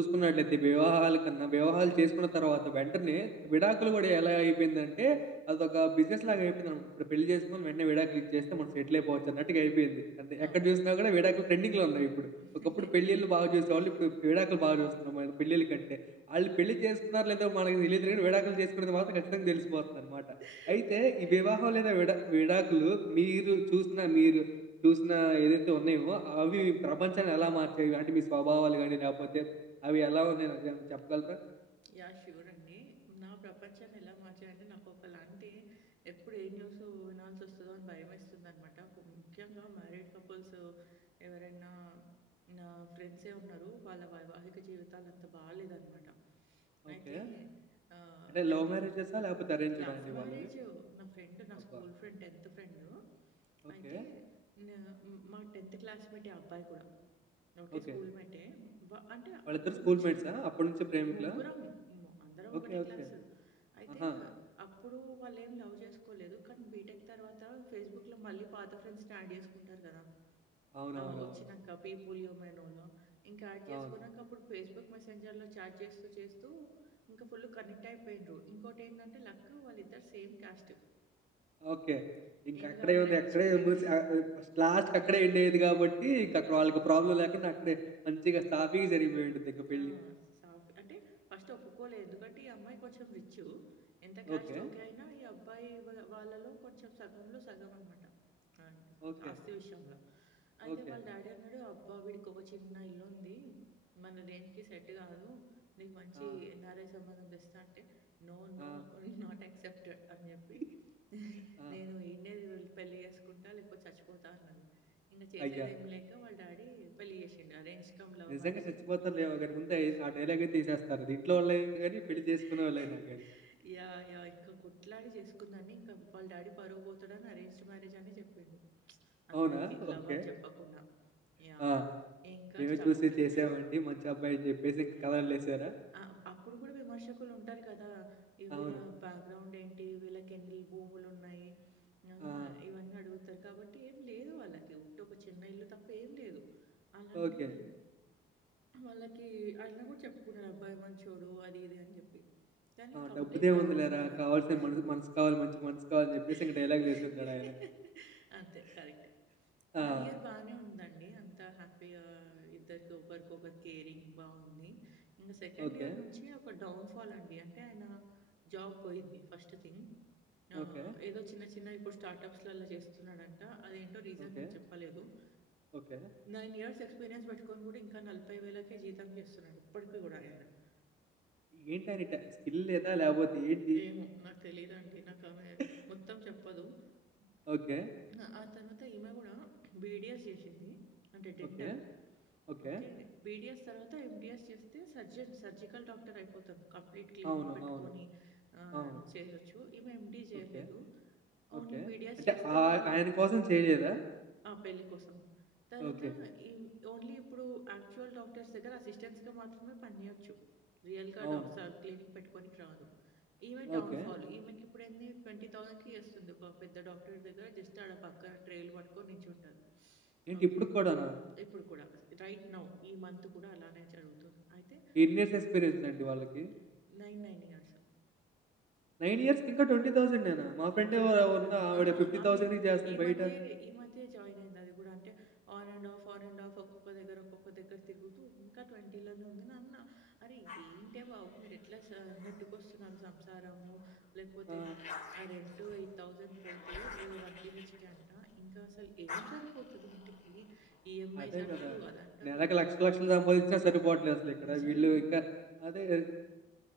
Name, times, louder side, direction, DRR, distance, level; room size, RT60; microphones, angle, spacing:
voice 1, 0.0-5.2 5.5-12.3 12.8-16.0 16.3-20.2 20.7-24.5 24.8-29.5 29.8-31.4 46.9-47.3 48.3-50.5 53.8-54.0 57.7-57.8 59.5-61.4 62.7-62.9 64.0-64.2 70.7-71.2 73.7-73.9 81.6-82.0 82.5-87.8 88.1-89.9 94.3-94.7 99.0-99.3 100.7-101.0 106.2-106.3 108.6-108.8 115.4-115.7 118.3-123.2 129.3-130.2 131.6-131.9 132.6-135.7 138.5-138.7 142.2-142.5 147.1-147.5 152.9-157.5 159.7-160.0 165.6-166.0 170.5-170.9 174.4-174.5 175.7-176.1 181.6-183.8 185.6-185.7 187.5-187.9 191.6-191.8 192.6-192.8 197.2-197.8 198.7-198.9 200.5-200.7 201.7-201.9 202.3-204.0 205.8-206.1 211.2-211.4 213.7-214.1 220.3-221.2 225.0-226.5 229.0-233.3 244.5-244.7 251.2-251.7 252.2-255.2 255.6-256.1, right 4 dB, 35° right, 7 dB, 2.3 m, -31 dB
voice 2, 10.4-10.7 12.4-12.9 13.7-13.9 15.4-15.8 16.5-16.8 20.4-21.5 31.8-42.0 42.5-46.2 46.5-47.5 47.9-48.8 49.7-53.1 53.7-54.3 54.6-56.9 57.5-60.2 61.0-70.1 70.9-76.7 77.1-80.8 82.5-83.9 86.5-87.0 89.7-93.7 94.0-98.1 98.5-98.8 99.1-103.6 104.0-105.5 105.8-107.9 108.2-110.7 111.1-114.7 115.1-118.8 119.8-120.0 122.4-128.6 128.9-129.0 129.3-130.9 131.4-131.9 132.2-133.5 135.9-141.6 142.0-146.4 146.9-147.7 148.7-152.3 152.8-154.8 156.3-159.0 159.8-168.1 168.5-169.9 170.5-175.1 176.2-180.5 183.7-186.8 188.1-190.8 191.1-191.8 192.6-200.9 201.5-202.9 204.4-205.3 205.7-210.4 210.8-212.9 213.4-220.7 221.4-225.0 226.9-227.7 230.9-232.6 232.8-244.6 245.1-252.5 254.4-255.0, right 5 dB, 70° right, 9 dB, 4.1 m, -49 dB
sound 1, 240.4-243.1 243.6-248.5 248.8-252.1, left 5 dB, 35° left, 5.0 m, -51 dB
29.5 x 20.0 x 8.9 m, 1.0 s
cardioid pair, 90°, 20 cm